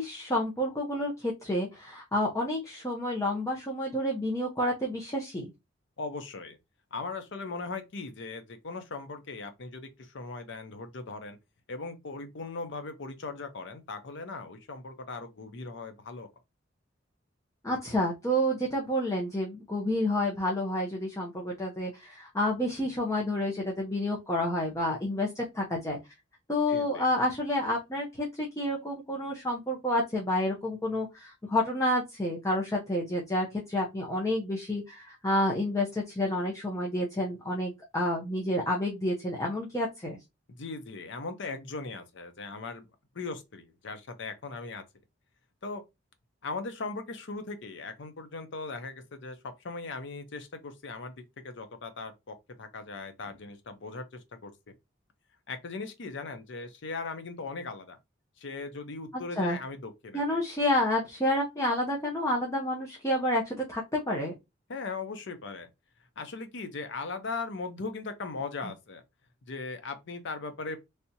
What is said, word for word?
সম্পর্কগুলোর ক্ষেত্রে আ অনেক সময় লম্বা সময় ধরে বিনিয়োগ করাতে বিশ্বাসী? অবশ্যই। আমার আসলে মনে হয় কি যে, যেকোনো সম্পর্কেই আপনি যদি একটু সময় দেন, ধৈর্য ধরেন এবং পরিপূর্ণভাবে পরিচর্যা করেন, তাহলে না ওই সম্পর্কটা আরো গভীর হয়, ভালো হয়। আচ্ছা, তো যেটা বললেন যে গভীর হয়, ভালো হয় যদি সম্পর্কটাতে আ বেশি সময় ধরে সেটাতে বিনিয়োগ করা হয় বা ইনভেস্টেড থাকা যায়। তো জি, জি। আ আসলে আপনার ক্ষেত্রে কি এরকম কোনো সম্পর্ক আছে বা এরকম কোনো ঘটনা আছে কারো সাথে যে যার ক্ষেত্রে আপনি অনেক বেশি আ ইনভেস্টেড ছিলেন, অনেক সময় দিয়েছেন, অনেক আ নিজের আবেগ দিয়েছেন, এমন কি আছে? জি, জি। এমন তো একজনই আছে যে আমার প্রিয় স্ত্রী, যার সাথে এখন আমি আছি। তো আমাদের সম্পর্কের শুরু থেকেই এখন পর্যন্ত দেখা গেছে যে সবসময়ই আমি চেষ্টা করছি আমার দিক থেকে যতটা তার পক্ষে থাকা যায়, তার জিনিসটা বোঝার চেষ্টা করছি। একটা জিনিস কি জানেন? যে সে আর আমি কিন্তু অনেক আলাদা। সে যদি উত্তরে আচ্ছা, যায়, আমি দক্ষিণে কেন যাই। সে আ সে আর আপনি আলাদা কেন? আলাদা মানুষ কি আবার একসাথে থাকতে পারে? হ্যাঁ, অবশ্যই পারে। আসলে কি যে আলাদার মধ্যেও কিন্তু একটা মজা আছে। যে আপনি তার ব্যাপারে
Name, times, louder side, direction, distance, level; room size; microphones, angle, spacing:
voice 1, 0.0-5.5 17.6-26.0 26.5-40.2 59.4-59.6 60.1-64.3, left 1 dB, 15° left, 0.7 m, -29 dB
voice 2, 6.0-6.6 6.9-11.4 11.7-16.3 26.7-27.1 40.5-42.9 43.1-44.8 45.6-45.8 46.4-51.1 51.4-54.5 55.5-58.0 58.4-60.4 64.7-65.7 66.2-69.0 69.5-70.8, left 3 dB, 65° left, 0.6 m, -39 dB
3.3 x 2.7 x 2.8 m
head